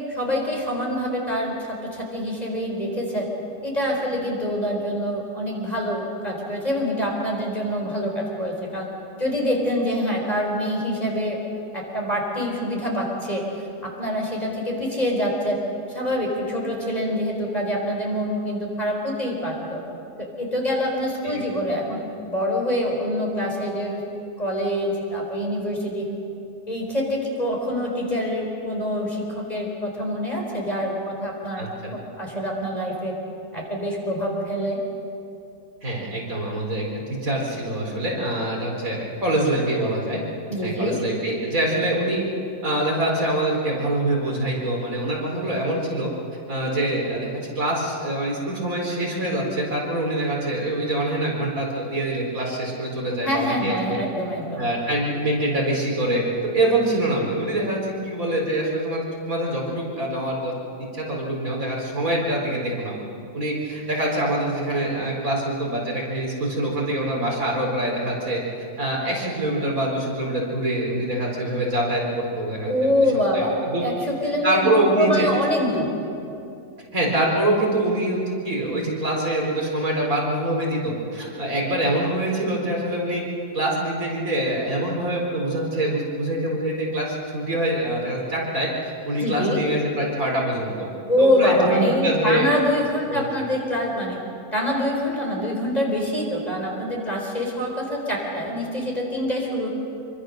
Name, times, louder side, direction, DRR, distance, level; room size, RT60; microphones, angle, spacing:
voice 1, 0.1-3.3 3.6-8.9 9.2-11.4 11.7-13.4 13.8-15.6 15.9-19.8 20.2-24.0 24.4-26.1 26.7-33.1 33.5-34.8 40.5-41.0 53.2-54.7 72.6-75.9 89.2-89.6 91.1-94.2 94.5-99.7, equal, 20° left, -1 dB, 4.5 m, -25 dB
voice 2, 31.6-31.9 35.8-36.9 37.2-40.2 40.6-42.2 42.6-46.1 46.5-47.3 47.5-54.0 54.6-59.0 59.3-60.5 60.9-62.9 63.3-68.4 68.8-72.7 73.3-73.9 74.4-75.3 76.9-83.2 83.5-90.9 91.2-92.4 93.1-93.2, right 1 dB, 50° right, -2 dB, 4.8 m, -25 dB
26.0 x 24.5 x 6.5 m, 2.6 s
omnidirectional pair, 1.8 m